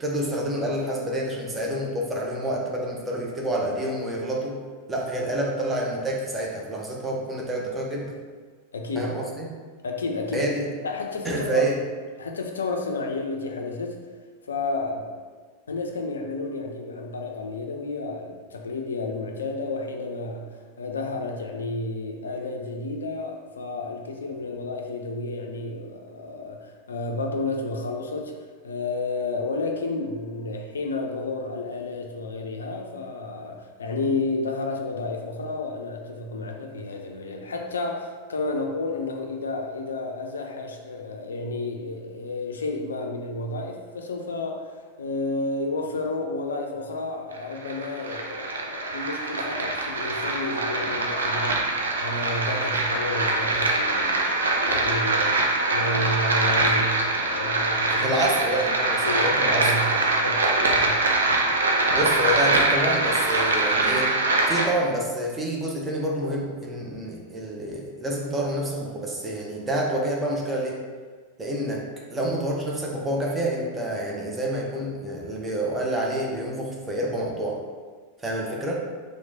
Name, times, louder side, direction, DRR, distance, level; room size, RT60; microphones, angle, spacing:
voice 1, 0.0-4.6 4.9-8.1 8.9-9.5 10.3-10.7 11.2-11.8 58.0-59.7 61.9-64.1 64.5-70.8 71.4-71.8 72.1-77.6 78.2-78.8, right 1 dB, 15° right, -2 dB, 0.6 m, -28 dB
voice 2, 8.7-9.1 9.8-10.5 10.8-11.7 12.2-14.0 14.4-15.1 15.7-20.5 20.8-28.3 28.6-58.2 59.0-61.0, left 2 dB, 70° left, 2 dB, 0.4 m, -31 dB
sound 1, 47.3-64.7, right 2 dB, 70° right, 0.4 m, -23 dB
3.0 x 2.1 x 3.6 m, 1.5 s
figure-of-eight pair, 90°, 0 cm